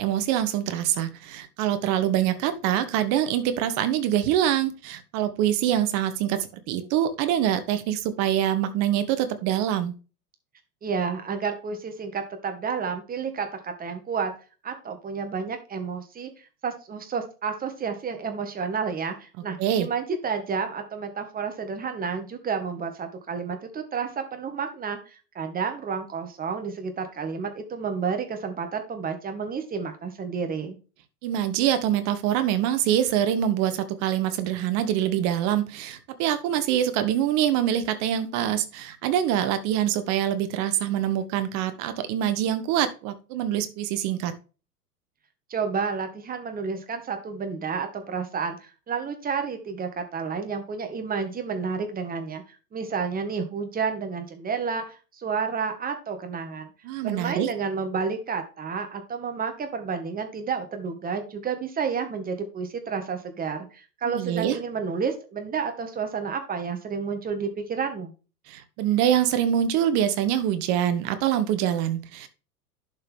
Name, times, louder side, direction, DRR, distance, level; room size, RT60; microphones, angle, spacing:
voice 1, 0.0-9.9 19.6-19.9 31.2-44.4 56.8-57.5 64.0-64.6 68.5-72.3, right 10 dB, 35° right, 11 dB, 1.3 m, -25 dB
voice 2, 10.8-14.3 14.6-30.8 45.5-52.4 52.7-56.7 57.0-68.1, right 5 dB, 20° right, 6 dB, 1.8 m, -30 dB
11.5 x 5.5 x 3.6 m, 0.33 s
figure-of-eight pair, 95°, 48 cm